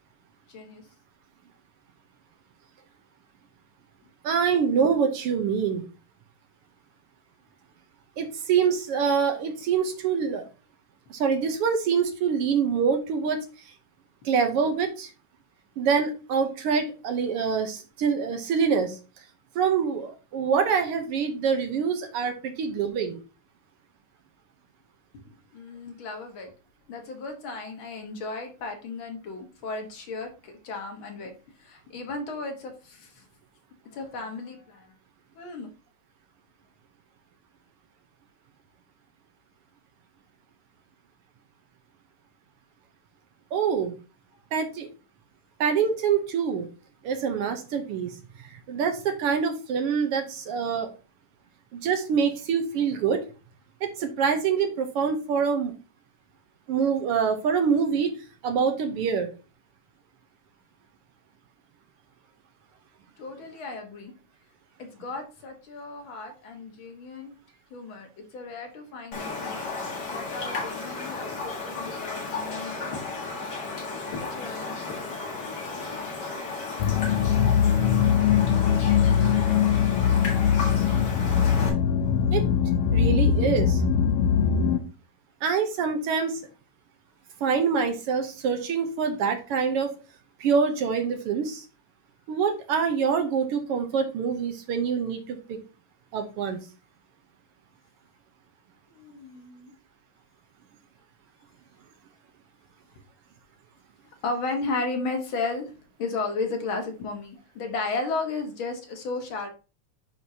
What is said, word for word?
Genius. I know what you mean. It seems uh, it seems to l- sorry, this one seems to lean more towards clever wit than outright ali- uh, still, uh, silliness. From what I have read, the reviews are pretty glowing. Mm, clever wit. That's a good sign. I enjoyed Paddington too for its sheer c- charm and wit, even though it's a f- it's a family plan film. Oh, Patti- Paddington two is a masterpiece. That's the kind of film that's uh, just makes you feel good. It's surprisingly profound for a mov- uh, for a movie about a bear. Totally, I agree. It's got such a heart and genuine humor. It's a rare to find movies that are genuinely uplifting without being pretentious. It really is. I sometimes find myself searching for that kind of pure joy in the films. What are your go-to comfort movies when you need to pick up ones? Hmm. Uh, when Harry Met Sally is always a classic for me. The dialogue is just so sharp.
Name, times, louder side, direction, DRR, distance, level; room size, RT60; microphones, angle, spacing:
voice 1, 0.5-0.8 25.1-26.5 26.9-31.3 31.6-33.2 33.9-34.9 35.3-35.7 63.2-64.1 64.9-67.4 67.7-68.1 68.3-69.6 70.0-73.0 74.3-74.8 98.9-99.7 104.2-105.7 106.0-109.5, left 3 dB, 55° left, 3 dB, 1.5 m, -34 dB
voice 2, 4.2-5.9 8.2-10.4 11.1-13.4 14.2-15.1 15.8-19.0 19.5-23.2 43.5-43.9 44.5-44.9 45.6-46.7 47.0-48.1 48.5-50.9 51.7-53.2 53.8-55.7 56.7-58.1 58.4-59.3 75.1-75.3 82.3-82.4 82.9-83.8 85.4-86.4 87.4-89.9 90.4-91.6 92.3-95.6 96.1-96.6, right 6 dB, 65° right, 6 dB, 1.5 m, -25 dB
Raindrop, 69.1-81.7, left 3 dB, 40° left, 1.8 m, -34 dB
Ambient Wave - (Harmonics), 76.8-84.8, left 8 dB, 85° left, 1.3 m, -22 dB
10.5 x 4.5 x 2.8 m, 0.32 s
omnidirectional pair, 3.4 m